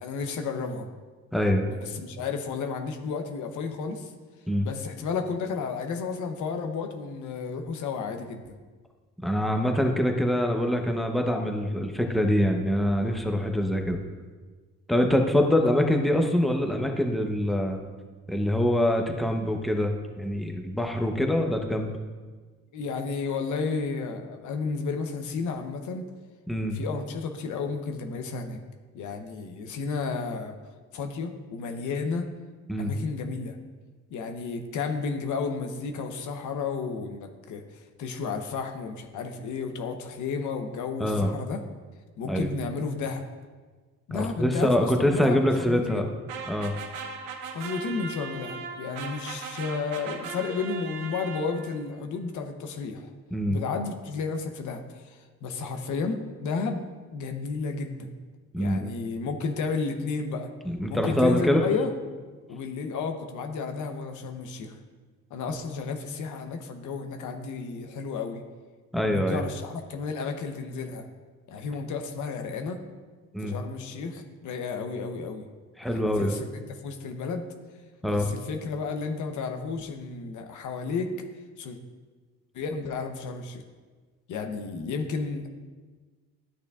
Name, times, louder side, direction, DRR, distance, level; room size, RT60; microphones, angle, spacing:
voice 1, 0.0-0.9 1.7-4.1 4.6-8.6 15.6-15.8 22.7-26.0 26.7-28.6 28.9-30.6 30.9-32.3 32.8-33.6 34.1-41.6 42.2-43.3 44.1-46.1 47.5-53.1 53.5-56.8 57.1-58.1 58.6-60.5 60.9-61.9 62.5-64.8 65.3-68.4 69.0-71.1 71.5-72.8 73.4-75.5 75.8-77.4 78.0-81.1 81.6-81.8 82.5-83.6 84.3-85.5, left 4 dB, 80° left, 5 dB, 0.9 m, -32 dB
voice 2, 1.3-1.7 4.5-4.7 9.2-14.0 14.9-17.8 18.3-21.9 26.5-26.8 32.7-32.9 41.0-41.3 42.3-42.5 44.1-46.1 46.5-46.8 53.3-53.6 58.5-58.9 60.7-61.6 68.9-69.4 73.3-73.5 75.8-76.4 78.0-78.3, left 1 dB, ahead, 3 dB, 0.8 m, -24 dB
sound 1, 46.3-51.8, right 5 dB, 85° right, 0.9 m, -38 dB
12.5 x 6.7 x 2.4 m, 1.4 s
cardioid pair, 90°, 30 cm